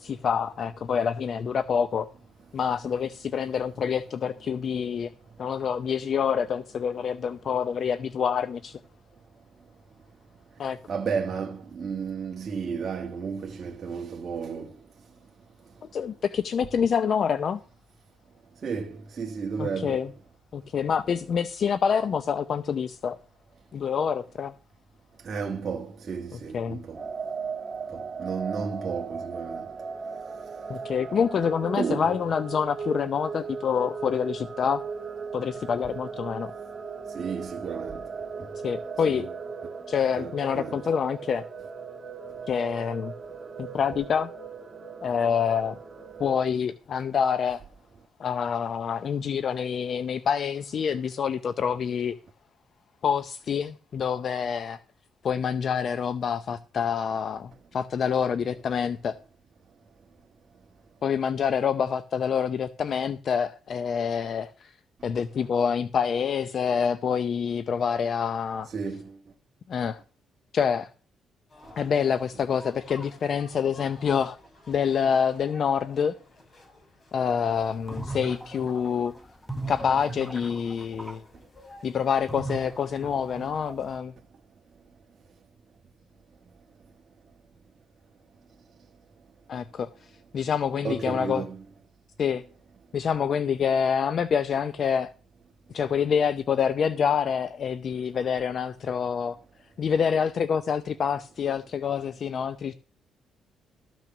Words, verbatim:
si fa, ecco, poi alla fine dura poco, ma se dovessi prendere un traghetto per più di, non lo so, dieci ore, penso che sarebbe un po', dovrei abituarmici. Ecco. Vabbè, ma mm, sì, dai, comunque ci mette molto poco. Perché ci mette mi sa un'ora, no? Sì, sì, sì, Ok, dovrebbe. ok, ma Pes- Messina-Palermo sa quanto dista? Due ore, tre? Eh, un po', sì, sì, Ok, sì, un po'. Un po'. Non, non poco sicuramente. ok. Comunque secondo me se vai in una zona più remota, tipo fuori dalle città, potresti pagare molto meno. Sì, sicuramente. Sì, poi cioè, mi hanno raccontato anche che mh, in pratica eh, puoi andare ah, in giro nei, nei paesi e di solito trovi posti dove puoi mangiare roba fatta, fatta da loro direttamente. Puoi mangiare roba fatta da loro direttamente e- ed è tipo in paese, puoi provare a... Sì, eh, cioè, è bella questa cosa perché a differenza ad esempio del, del nord, ehm, sei più capace di, di provare cose, cose nuove, no? B- Ecco, diciamo quindi ho che è una cosa... capito. Sì, diciamo quindi che a me piace anche, cioè, quell'idea di poter viaggiare e di vedere un altro... di vedere altre cose, altri pasti, altre cose, sì, no? Altri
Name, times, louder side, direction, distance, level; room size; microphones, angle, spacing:
voice 1, 0.0-2.1 2.5-5.1 5.4-8.8 10.6-10.8 15.9-17.6 19.6-20.1 20.5-23.2 23.7-24.5 26.5-26.8 30.7-34.8 35.3-36.5 38.6-39.3 39.9-41.4 42.5-43.1 43.6-44.3 45.0-45.8 46.2-47.6 48.2-52.2 53.0-54.8 55.2-59.2 61.0-64.8 65.0-68.7 69.7-70.0 70.5-70.9 71.8-74.4 74.7-76.1 77.1-79.1 79.7-81.2 81.8-84.1 89.5-91.4 92.2-92.4 92.9-95.1 95.7-99.4 99.8-102.7, left 7 dB, 55° left, 0.5 m, -27 dB
voice 2, 10.9-14.7 18.6-20.0 25.2-27.0 27.9-29.7 31.8-32.1 36.4-36.5 37.1-38.0 39.1-39.3 40.2-40.8 68.7-69.1 90.8-91.6, right 6 dB, 45° right, 1.3 m, -33 dB
sound 1, 26.9-46.5, right 5 dB, 25° right, 1.7 m, -37 dB
sound 2, 71.5-83.5, left 2 dB, 40° left, 5.9 m, -53 dB
sound 3, 77.7-81.2 82.3-84.0, right 2 dB, ahead, 0.8 m, -38 dB
13.5 x 6.1 x 6.0 m
cardioid pair, 90°, 0 cm